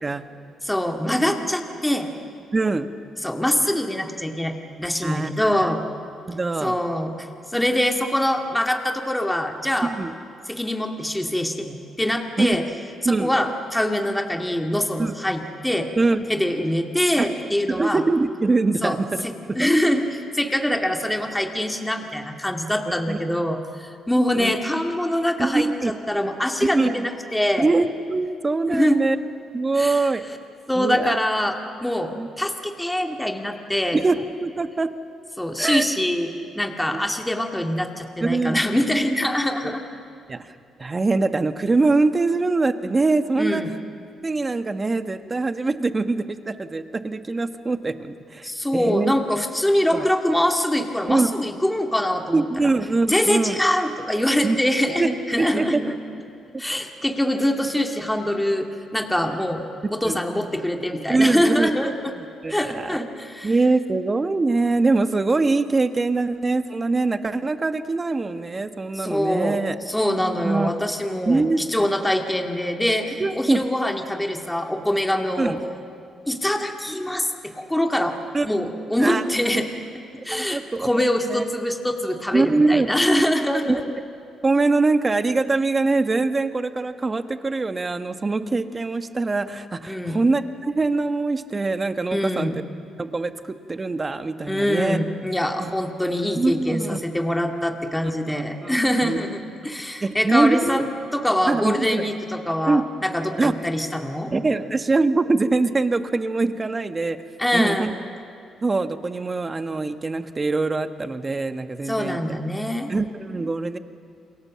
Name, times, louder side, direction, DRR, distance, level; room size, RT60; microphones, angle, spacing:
voice 1, 0.6-2.1 3.2-5.8 6.6-7.3 7.5-9.9 10.5-12.6 13.0-15.9 16.3-18.0 18.8-19.0 19.2-27.7 28.7-29.0 29.8-30.0 30.7-34.0 35.4-36.3 36.6-39.8 43.4-43.7 48.4-52.4 53.1-55.9 56.6-59.6 59.9-62.1 62.5-63.5 69.0-69.6 69.9-71.4 71.7-75.6 76.3-78.2 78.5-79.7 80.2-83.8 89.9-90.2 92.1-92.6 94.5-100.9 101.1-104.3 107.4-108.0 111.9-112.9, left 1 dB, 5° left, 3 dB, 2.1 m, -24 dB
voice 2, 2.5-2.9 5.0-5.7 6.3-6.8 9.8-10.1 12.4-12.5 13.0-13.3 15.0-15.1 16.0-16.2 17.2-17.3 17.7-19.2 19.6-19.7 23.1-23.2 24.3-24.5 25.4-25.9 26.7-27.1 27.6-29.2 29.5-30.2 30.7-31.2 32.2-32.3 33.9-34.9 35.6-35.8 36.9-37.0 38.2-38.6 40.3-40.5 40.8-43.6 44.2-49.1 49.9-50.1 51.1-51.3 52.3-53.6 54.4-54.6 55.0-55.1 55.4-55.8 60.0-60.2 61.1-61.7 62.2-63.0 63.4-69.8 70.4-70.7 71.3-71.9 73.2-73.6 75.4-75.6 78.3-78.5 79.0-79.6 80.3-81.4 82.3-82.9 83.7-83.8 84.4-92.6 93.0-95.0 95.6-95.7 96.4-97.0 98.3-99.2 100.0-100.8 101.5-102.1 102.7-102.8 103.4-103.5 104.3-107.2 107.5-107.9 108.6-112.2 112.9-113.8, right 3 dB, 25° right, 9 dB, 1.3 m, -23 dB
28.5 x 22.5 x 7.5 m, 2.5 s
cardioid pair, 90°, 0 cm